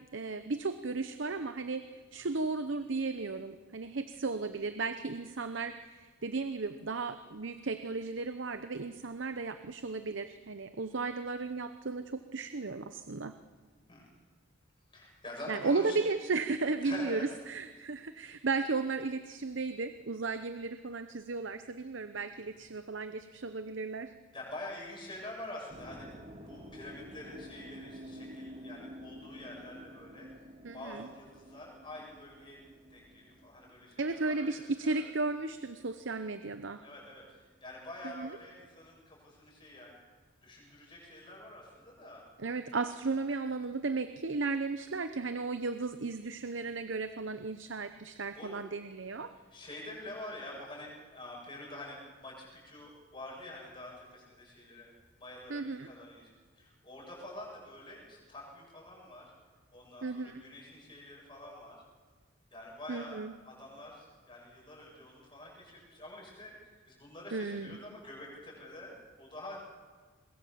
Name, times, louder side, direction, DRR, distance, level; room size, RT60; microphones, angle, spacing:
voice 1, 0.1-1.8 2.1-13.3 15.5-24.1 30.6-31.1 34.0-36.8 38.1-38.3 42.4-49.3 55.5-55.9 60.0-60.4 62.9-63.3 67.3-67.8, right 3 dB, 60° right, 10 dB, 0.8 m, -35 dB
voice 2, 14.9-16.0 16.8-17.4 22.4-22.5 24.3-26.1 26.4-30.5 30.7-32.6 32.9-34.6 34.8-35.0 36.8-40.0 40.4-42.2 46.6-46.7 48.3-48.5 49.5-54.9 55.2-56.3 56.5-59.3 59.7-61.8 62.5-69.6, left 1 dB, 25° left, -3 dB, 7.7 m, -47 dB
sound 1, 25.7-35.9, equal, 30° right, 2.5 m, -50 dB
22.0 x 21.5 x 7.1 m, 1.5 s
head